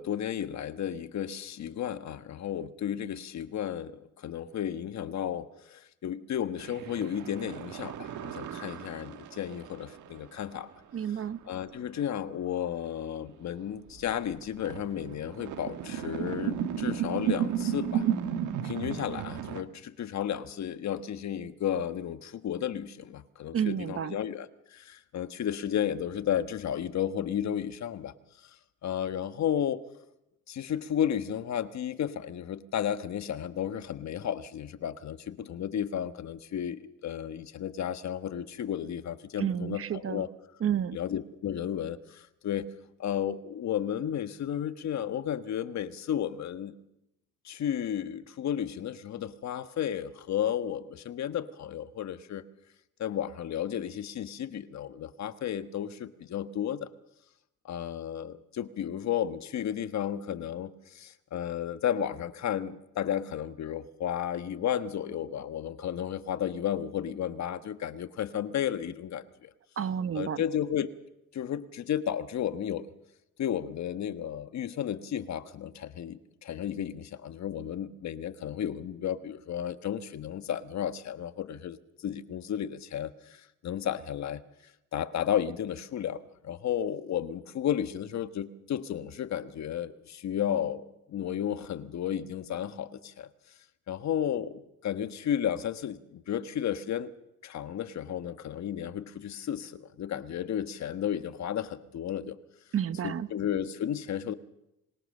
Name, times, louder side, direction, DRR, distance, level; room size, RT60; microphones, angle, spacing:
voice 1, 0.0-10.7 11.1-18.1 18.6-28.1 28.4-28.5 28.8-29.8 30.5-40.3 40.9-42.7 43.0-46.7 47.4-52.4 53.0-56.9 57.6-69.5 70.1-70.9 71.3-72.9 73.4-84.4 84.9-93.3 93.9-97.1 97.4-102.4 103.0-104.3, left 9 dB, 65° left, 10 dB, 1.4 m, -33 dB
sound 1, 6.6-10.4 11.6-11.7 13.5-13.6 13.9-19.6, right 9 dB, 75° right, 1.5 m, -34 dB
voice 2, 10.9-11.4 23.5-24.2 39.4-40.3 40.6-41.0 69.8-70.4 102.7-103.3, right 9 dB, 45° right, 14 dB, 1.0 m, -30 dB
25.5 x 21.5 x 6.7 m, 0.87 s
cardioid pair, 90°, 30 cm